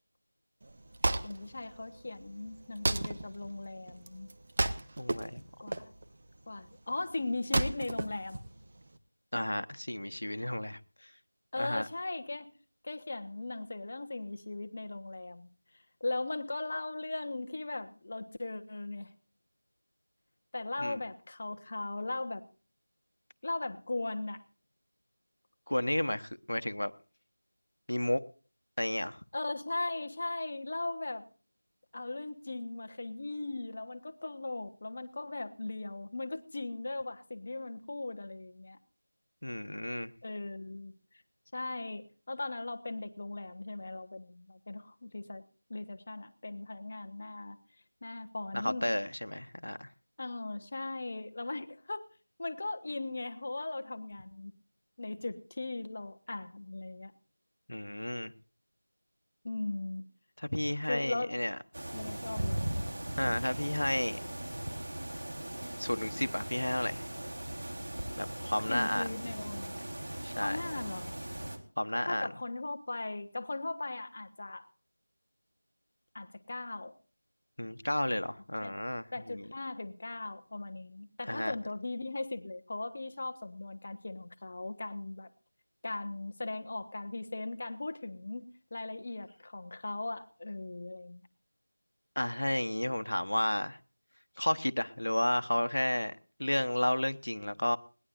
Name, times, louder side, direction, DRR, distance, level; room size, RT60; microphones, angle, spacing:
Wood, 0.6-9.0, right 2 dB, 35° right, 1.3 m, -35 dB
voice 1, 1.2-4.3 5.6-5.9 6.5-8.4 11.5-12.5 12.8-19.1 20.5-22.4 23.4-24.4 29.3-31.2 31.9-38.8 40.2-40.9 41.5-45.4 45.7-47.6 48.0-48.9 50.2-52.1 52.4-54.5 55.0-57.1 59.4-60.0 60.8-61.3 61.9-62.6 68.7-69.8 70.1-71.1 71.9-74.7 76.1-76.9 78.6-78.7 79.1-85.3 85.8-88.4 88.7-91.2, left 2 dB, 35° left, 7 dB, 1.3 m, -38 dB
voice 2, 5.0-5.4 9.3-11.1 11.6-11.9 20.8-21.0 25.7-26.9 27.9-28.2 28.8-29.2 39.4-40.1 48.5-49.9 57.7-58.3 60.4-61.6 63.2-64.2 65.8-67.1 68.2-69.1 70.2-70.6 71.8-72.3 77.6-79.4 81.3-81.5 92.2-93.8 94.4-97.8, left 1 dB, 85° left, 9 dB, 1.0 m, -32 dB
sound 1, 61.7-71.6, right 1 dB, 65° right, 4.0 m, -38 dB
21.0 x 19.0 x 2.6 m, 0.39 s
figure-of-eight pair, 175°, 0 cm